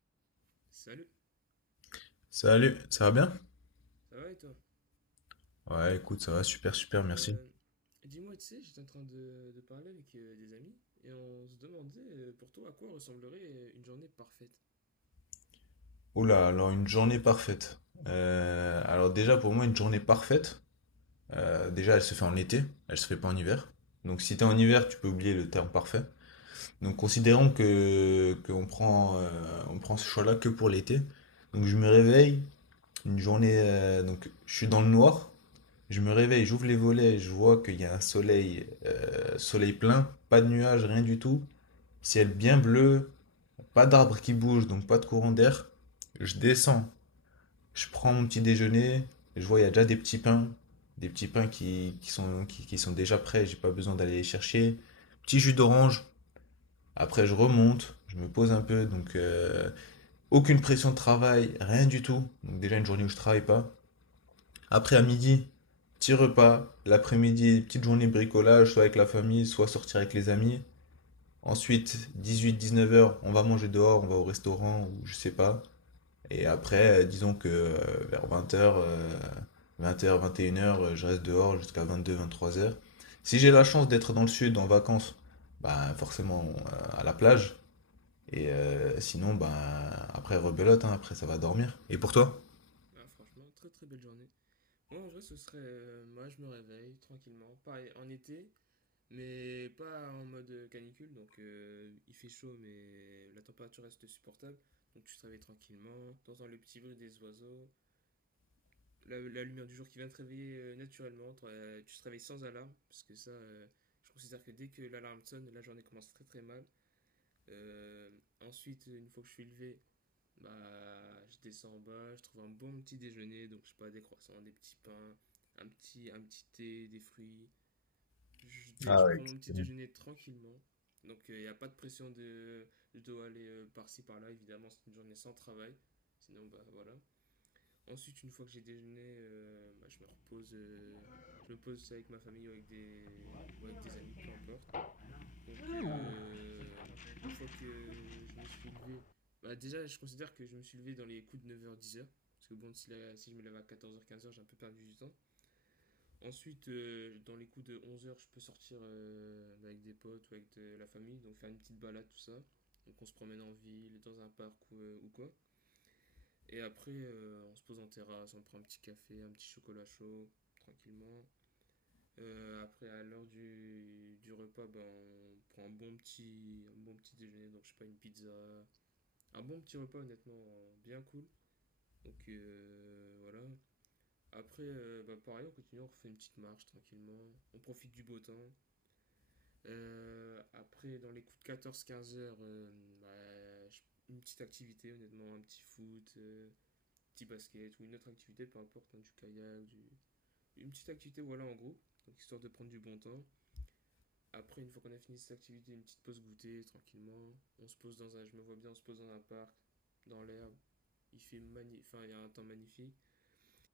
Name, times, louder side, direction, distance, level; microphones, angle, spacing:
voice 1, 0.7-1.1 4.1-4.6 6.8-7.6 8.0-14.6 92.9-94.3 94.6-98.6 99.1-104.6 104.9-107.7 109.0-113.7 114.0-116.7 117.5-119.8 120.4-125.2 125.5-127.5 128.4-130.6 131.0-135.8 136.3-137.1 137.5-141.1 141.4-144.7 145.5-149.1 149.4-152.1 152.4-155.2 155.5-162.5 162.9-165.4 165.6-170.3 170.6-171.3 172.2-178.7 179.3-181.3 182.0-183.6 184.3-188.6 189.6-193.8 194.1-196.6 197.1-200.0 200.6-203.3 204.3-209.6 210.1-210.6 211.1-213.7, right 2 dB, 45° right, 6.6 m, -53 dB
voice 2, 2.3-3.4 5.7-7.4 16.2-20.6 21.3-23.7 24.0-26.1 26.5-31.1 31.5-32.5 33.0-35.3 35.9-41.5 42.0-43.1 43.8-45.7 46.2-46.9 47.8-49.1 49.4-50.6 51.0-54.8 55.3-56.1 57.0-59.9 60.3-63.7 64.7-65.5 66.0-70.6 71.4-75.7 76.3-79.5 79.8-82.8 83.2-85.1 85.6-87.6 88.3-92.4 128.9-129.2 129.5-129.6, left 4 dB, 80° left, 0.9 m, -26 dB
Conversation, 139.6-149.1, left 2 dB, 40° left, 1.6 m, -50 dB
head